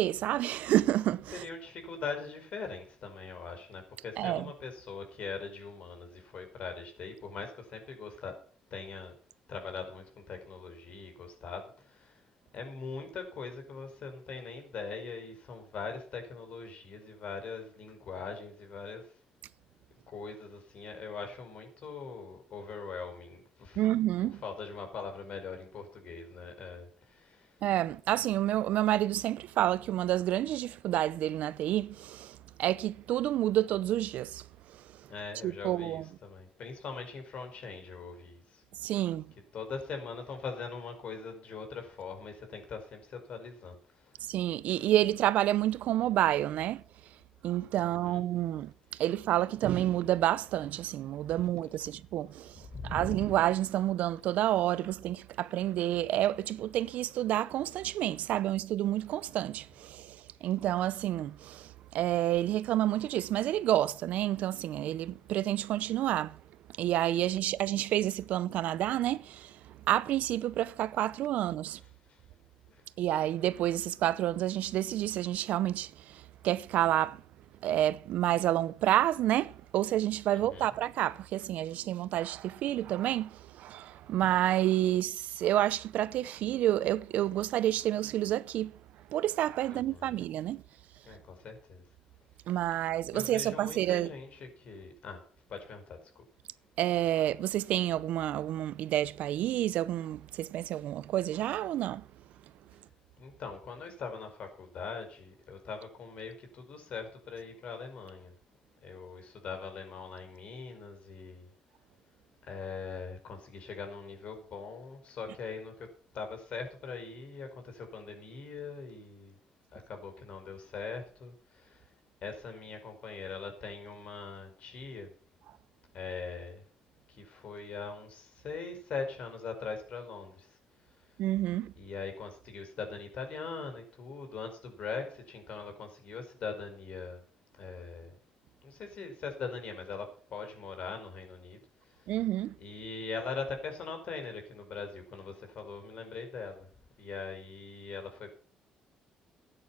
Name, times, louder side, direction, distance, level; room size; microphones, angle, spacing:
voice 1, 0.0-1.4 4.2-4.5 23.8-24.4 27.6-34.4 35.4-36.0 38.8-39.3 44.3-46.8 47.4-48.7 49.0-60.2 60.4-66.4 66.8-69.5 69.9-71.8 73.0-77.2 77.6-88.7 89.1-90.6 92.5-94.1 96.8-102.0 131.2-131.7 142.1-142.6, right 13 dB, 75° right, 0.6 m, -29 dB
voice 2, 1.3-8.4 8.7-9.1 9.5-12.2 12.5-19.1 20.1-23.9 24.4-27.5 35.1-38.6 39.5-44.1 47.8-48.2 52.7-53.1 72.1-72.2 72.7-72.8 80.3-80.7 89.7-90.2 91.1-91.9 93.1-95.2 95.5-96.2 103.2-108.3 108.8-111.5 112.4-115.9 116.1-119.4 119.7-121.9 122.2-125.1 125.9-126.6 127.1-130.6 131.8-137.2 137.6-138.2 138.6-141.6 141.9-142.1 142.6-146.6 147.0-148.4, left 5 dB, 55° left, 5.1 m, -41 dB
13.5 x 9.8 x 5.8 m
cardioid pair, 115°, 3 cm